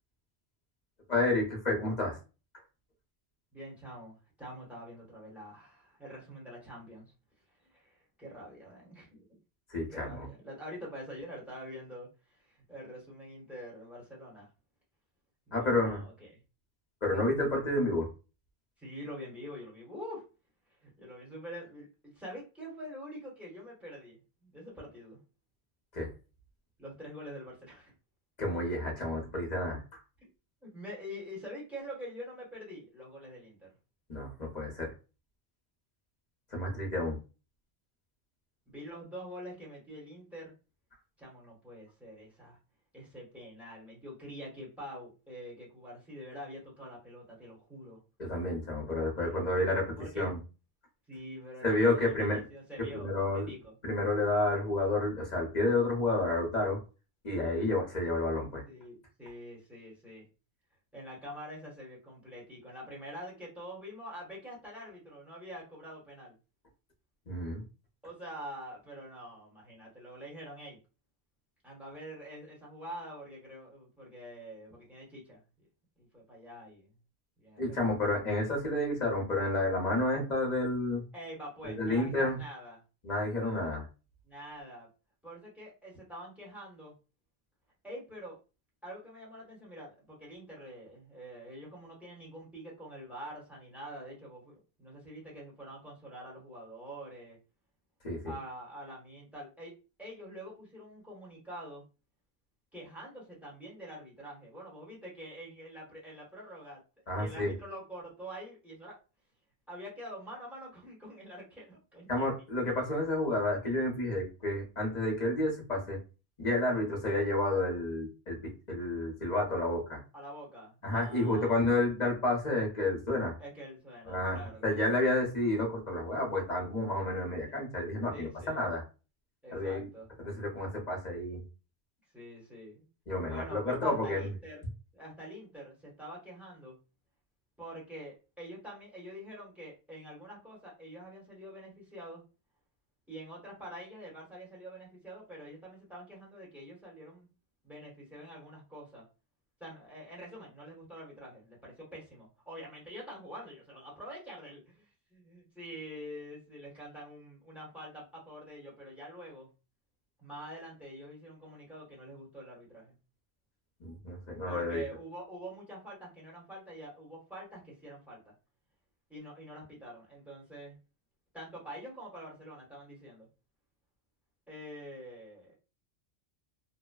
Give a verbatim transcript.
Epa, Eric, ¿qué fue? ¿Cómo estás? Bien, chamo. Chamo, estaba viendo otra vez la, el resumen de la Champions. Qué rabia, man. Sí, Qué chamo. rabia. La- ahorita para desayunar estaba viendo el resumen Inter-Barcelona. Ah, pero, No, ¿qué? pero no viste el partido en vivo. Sí, lo vi en vivo, yo lo vi. ¡Uf! Yo lo vi súper. ¿Sabes qué fue lo único que yo me perdí de ese partido? ¿Qué? Los tres goles del Barcelona. Qué molleja, chamo, no te perdiste nada. Me- y, ¿y sabéis qué es lo que yo no me perdí? Los goles del Inter. No, no puede ser. Eso es más triste aún. Vi los dos goles que metió el Inter. Chamo, no puede ser esa, ese penal. Me- Yo creía que Pau, eh, que Cubarsí de verdad había tocado la pelota, te lo juro. Yo también, chamo, pero después cuando vi la Porque repetición, sí, pero se en la, vio en que, la primer, repetición se que vio primero, completico. primero le da al jugador, o sea, al pie de otro jugador, a Lautaro, y de ahí lleva- se lleva el balón, pues. Sí, sí, sí, sí. En la cámara esa se vio completico. En la primera que todos vimos, ah, ve que hasta el árbitro no había cobrado penal. Ujú. O sea, pero no, imagínate, luego le dijeron, hey, anda a ver es- esa jugada porque creo, porque, porque tiene chicha. Y, y fue para allá y bien Sí, chamo, arrecho. pero en esa sí le divisaron, pero en la de la mano esta del, Ey, va pues, del nada, Inter, nada, nada dijeron nada. nada. Por eso es que eh, se estaban quejando. Ey, pero algo que me llamó la atención, mira, porque el Inter, eh, eh, ellos como no tienen ningún pique con el Barça ni nada, de hecho, vos fu- no sé si viste que se fueron a consolar a los jugadores, Sí, sí. a, a la tal. Ey, ellos luego pusieron un comunicado quejándose también del arbitraje. Bueno, vos viste que en, en la, pre- en la prórroga Ah, el sí. árbitro lo cortó ahí y eso era- había quedado mano a mano con, con el arquero, con Chamo, Chesney. lo que pasó en esa jugada es que yo me fijé que antes de que el diez se pase, ya el árbitro se había llevado el, el, pi- el silbato a la boca. A la boca. Ajá, y justo cuando Ah, él da el pase es que él suena. es que él suena, Ajá, o claro, sea, ya él claro. había decidido cortar la jugada, pues estaban como más o menos en media cancha. Y dije, no, aquí no Sí, pasa sí, nada. Había exacto. hasta que salió con ese pase ahí. Sí, sí. Yo, venga, que Bueno, lo pues cortó hasta el porque. Inter, hasta el Inter se estaba quejando porque ellos también, ellos dijeron que en algunas cosas ellos habían salido beneficiados y en otras para ellos el Barça había salido beneficiado, pero ellos también se estaban quejando de que ellos salieron beneficiados en algunas cosas. O sea, no- en en resumen, no les gustó el arbitraje, les pareció pésimo. Obviamente ellos están jugando, ellos se van a aprovechar del si, si les cantan un- una falta a favor de ellos, pero ya luego, más adelante, ellos hicieron un comunicado que no les gustó el arbitraje. No sé, no lo había Porque visto. hubo, hubo muchas faltas que no eran faltas y ah, hubo faltas que sí eran faltas y no, y no las pitaron. Entonces, tanto para ellos como para el Barcelona estaban diciendo. Eh,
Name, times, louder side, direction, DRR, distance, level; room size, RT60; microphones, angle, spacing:
voice 1, 1.1-2.2 9.7-10.3 15.5-16.0 17.0-18.1 25.9-26.1 28.4-29.8 34.1-34.9 36.5-37.2 48.2-50.4 51.6-52.4 52.9-53.5 53.8-56.8 57.2-58.6 67.3-67.6 77.6-81.0 81.6-82.4 83.0-83.8 98.0-98.3 107.1-107.5 112.1-116.0 116.4-120.0 120.8-123.4 124.0-128.8 129.5-129.9 130.2-131.4 133.1-134.3 163.8-164.8, left 2 dB, 45° left, -1 dB, 0.9 m, -30 dB
voice 2, 3.5-7.1 7.6-9.2 9.9-14.5 15.5-16.3 18.8-20.2 20.8-25.2 26.8-27.9 30.2-30.3 30.6-33.7 38.7-40.5 41.2-42.6 42.9-48.0 49.2-50.3 51.1-53.7 58.7-60.3 60.9-66.3 68.0-70.8 71.6-75.4 76.0-77.0 77.4-77.8 81.1-82.8 84.3-84.9 85.2-86.9 87.8-88.4 88.8-97.4 98.2-99.7 100.0-101.8 102.7-106.8 107.1-109.0 109.7-112.3 116.6-116.8 120.1-121.6 123.4-124.9 127.4-127.6 128.1-128.6 129.4-130.1 132.1-132.9 133.2-136.8 137.6-142.2 143.1-147.3 147.6-149.0 149.6-159.5 160.2-162.9 164.4-168.3 169.1-170.8 171.3-173.3 174.5-175.5, equal, ahead, -6 dB, 1.0 m, -46 dB
2.7 x 2.1 x 2.3 m, 0.32 s
omnidirectional pair, 1.1 m